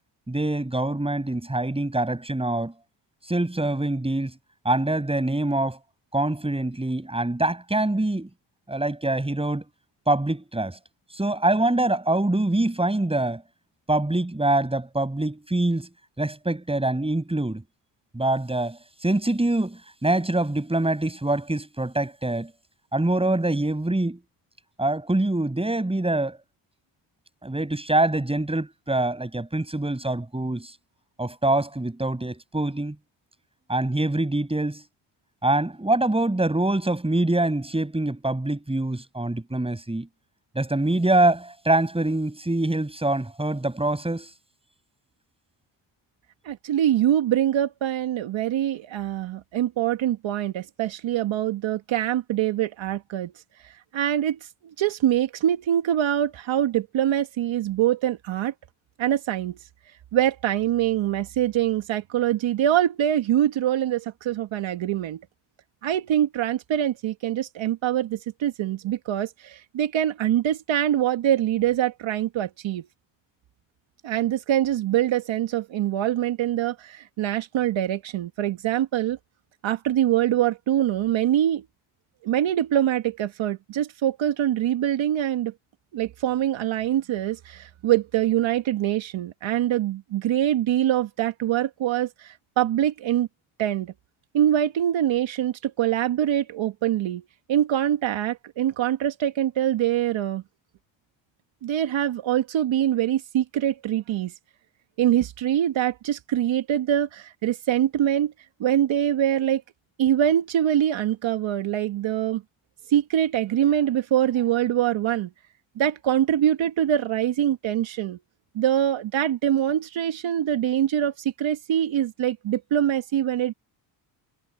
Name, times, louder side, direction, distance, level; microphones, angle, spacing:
voice 1, 0.3-2.7 3.3-4.3 4.6-5.8 6.1-8.3 8.7-9.6 10.1-10.8 11.1-13.4 13.9-15.9 16.2-17.6 18.1-22.5 22.9-24.2 24.8-26.4 27.4-30.7 31.2-33.0 33.7-34.8 35.4-40.1 40.5-44.3, right 2 dB, 10° right, 6.7 m, -24 dB
voice 2, 46.4-53.3 53.6-54.5 54.8-58.5 59.0-59.6 60.1-65.2 65.8-72.9 74.0-79.2 79.6-81.6 82.2-85.5 85.9-93.3 93.6-93.9 94.3-97.2 97.5-100.4 101.6-104.3 105.0-108.3 108.6-109.6 110.0-112.4 112.9-115.3 115.8-118.2 118.5-123.5, right 11 dB, 65° right, 1.7 m, -24 dB
cardioid pair, 80°, 49 cm